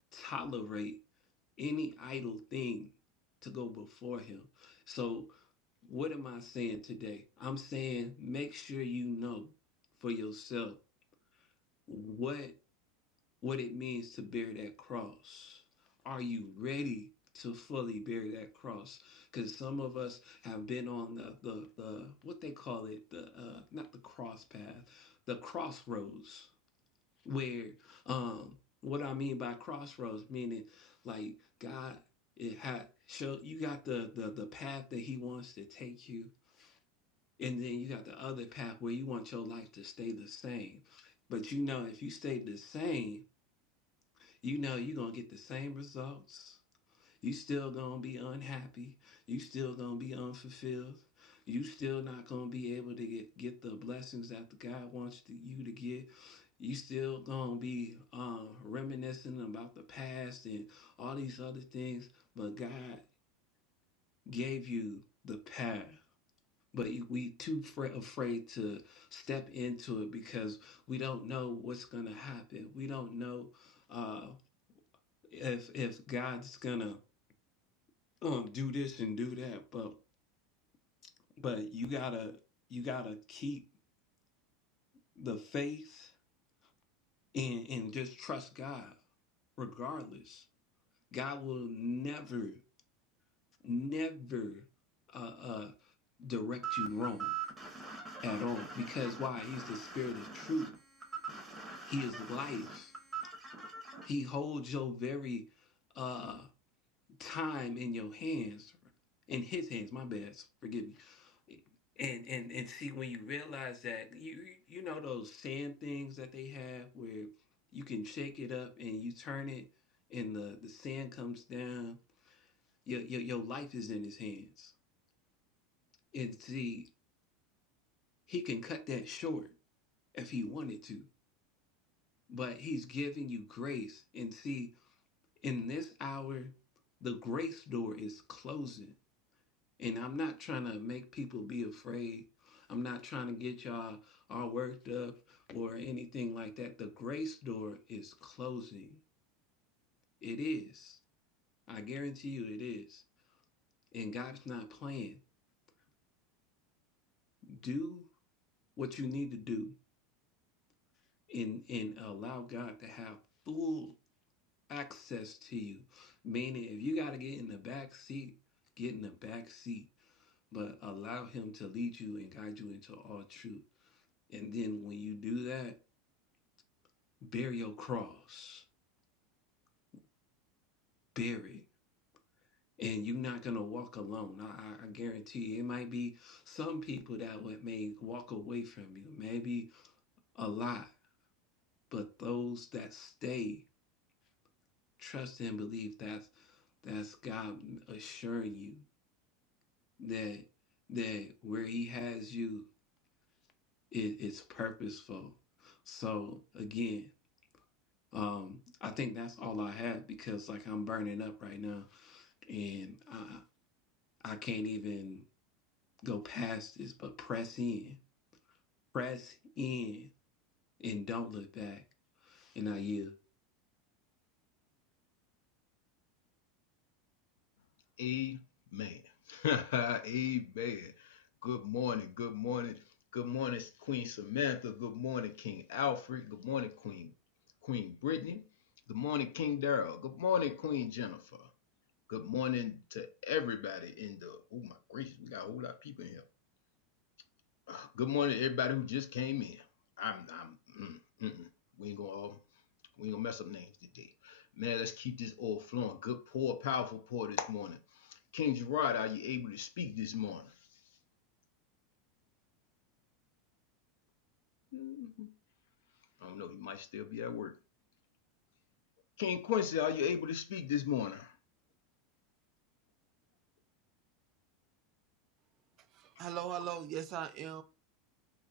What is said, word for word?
tolerate any idle thing to go before him. So what am I saying today? I'm saying make sure you know for yourself what what it means to bear that cross. Are you ready to fully bear that cross? Because some of us have been on the, the, the what they call it, the uh, not the cross path, the crossroads, where um, what I mean by crossroads, meaning like God, it had show you got the, the the path that he wants to take you, and then you got the other path where you want your life to stay the same. But you know, if you stay the same, you know you're gonna get the same results. You still gonna be unhappy. You still gonna be unfulfilled. You still not gonna be able to get, get the blessings that the God wants to, you to get. You still gonna be uh, reminiscing about the past and all these other things. But God gave you the path. But we too fra- afraid to step into it because we don't know what's gonna happen. We don't know uh, if if God's gonna um do this and do that. But but you gotta you gotta keep the faith and and just trust God regardless. God will never never uh, uh direct you wrong at all. Because why? He's the spirit of truth. He is life. He holds your very uh time in your hands, in his hands, my bad, forgive me. And and and see, when you realize that, you you know those sand things that they have where you can shake it up and you turn it and the, the sand comes down. Your, your your life is in his hands. And see, he can cut that short if he wanted to. But he's giving you grace. And see, in this hour, the grace door is closing. And I'm not trying to make people be afraid. I'm not trying to get y'all all worked up or anything like that. The grace door is closing. It is. I guarantee you it is. And God's not playing. Do what you need to do and, and allow God to have full access to you. Meaning, if you got to get in the back seat, get in the back seat. But allow him to lead you and guide you into all truth. And then when you do that, bear your cross. Bear it. And you're not going to walk alone. I, I guarantee you. It might be some people that would may walk away from you. Maybe a lot. But those that stay, trust and believe that's, that's God assuring you that that where he has you, it, it's purposeful. So again, um, I think that's all I have because like I'm burning up right now. And I, I can't even go past this, but press in. Press in and don't look back. And I yield. Amen. Amen. Good morning. Good morning. Good morning, Queen Samantha. Good morning, King Alfred. Good morning, Queen Queen Brittany. Good morning, King Daryl. Good morning, Queen Jennifer. Good morning to everybody in the, oh my gracious, we got a whole lot of people in here. Uh, good morning to everybody who just came in. I'm, I'm, mm, mm, we ain't gonna, uh, we ain't gonna mess up names today. Man, let's keep this all flowing. Good pour, powerful pour this morning. King Gerard, are you able to speak this morning? Mm-hmm. I don't know, he might still be at work. King Quincy, are you able to speak this morning? Hello, hello. Yes, I am.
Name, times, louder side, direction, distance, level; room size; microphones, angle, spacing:
voice 1, 0.1-1.0 1.6-2.9 3.4-5.4 5.9-9.5 10.0-10.8 11.9-12.5 13.4-15.6 16.0-17.1 17.3-26.5 27.2-32.0 32.4-36.3 36.6-36.8 37.4-43.2 44.2-46.6 47.0-62.1 62.4-63.0 64.3-66.0 66.7-74.4 75.3-77.0 78.2-80.0 81.4-82.4 82.7-83.7 85.2-86.1 87.3-89.0 89.6-90.4 91.1-92.6 93.6-94.7 95.1-95.7 96.2-97.3 98.2-100.8 101.9-102.9 104.1-105.5 105.9-106.5 107.2-108.7 109.3-111.6 112.0-117.3 117.7-119.7 120.1-122.0 122.3-122.4 122.9-124.7 126.1-126.9 128.3-129.5 130.1-131.1 132.3-134.7 135.4-136.5 137.0-138.9 139.8-149.0 150.2-151.0 151.7-153.0 153.9-155.2 157.5-158.0 158.8-159.8 161.3-163.2 163.5-163.9 164.7-168.3 168.8-169.9 170.5-173.6 174.3-175.8 177.2-178.6 181.2-181.6 182.8-189.9 190.3-190.9 191.9-193.6 195.0-198.8 200.0-200.5 200.9-202.7 203.9-207.1 208.1-213.4 214.2-215.2 216.0-218.0 218.9-220.1 220.8-221.8 222.2-223.2, left 4 dB, 35° left, 0.6 m, -40 dB
Bend Deluxe, 96.6-104.1, right 7 dB, 5° right, 0.8 m, -43 dB
voice 2, 228.0-228.4 228.7-229.0 229.3-232.8 233.1-237.1 237.6-238.4 238.9-241.5 242.1-246.2 247.7-249.6 250.0-251.5 251.8-252.4 253.0-260.5 264.7-265.3 266.2-267.5 269.2-271.3, left 9 dB, 85° left, 0.4 m, -36 dB
voice 3, 275.8-277.6, right 11 dB, 45° right, 0.4 m, -40 dB
2.9 x 2.4 x 3.7 m
supercardioid pair, 130°, 0 cm